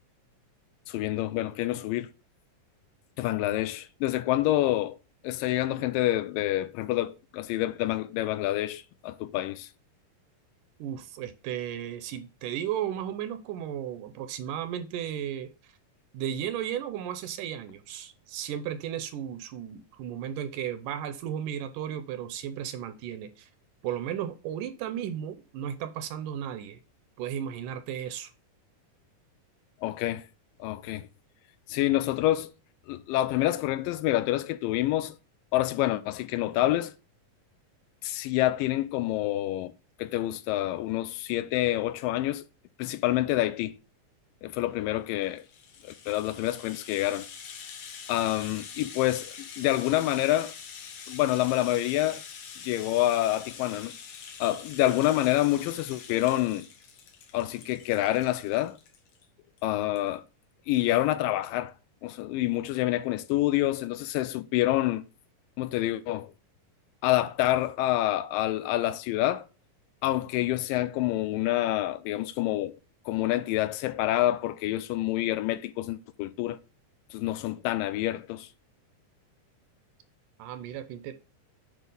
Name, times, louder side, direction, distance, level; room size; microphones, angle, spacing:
voice 1, 0.9-2.1 3.2-5.0 5.2-9.7 29.8-30.3 30.6-31.1 31.7-32.5 32.9-35.2 35.5-36.9 38.0-39.7 40.0-42.4 42.8-43.8 44.4-45.4 45.8-47.3 48.1-50.5 51.1-52.2 52.6-53.9 54.4-56.7 57.3-58.8 59.6-60.2 60.7-61.7 62.0-65.0 65.6-66.3 67.0-69.4 70.0-72.8 73.1-76.6 77.1-78.5, left 15 dB, 85° left, 2.3 m, -27 dB
voice 2, 10.8-15.5 16.1-23.5 23.8-26.8 27.2-28.3 80.4-81.1, right 10 dB, 80° right, 2.0 m, -34 dB
Rattle (instrument), 45.1-59.2 59.6-59.7 60.0-60.1, left 7 dB, 70° left, 1.4 m, -45 dB
8.4 x 3.1 x 5.3 m
omnidirectional pair, 3.9 m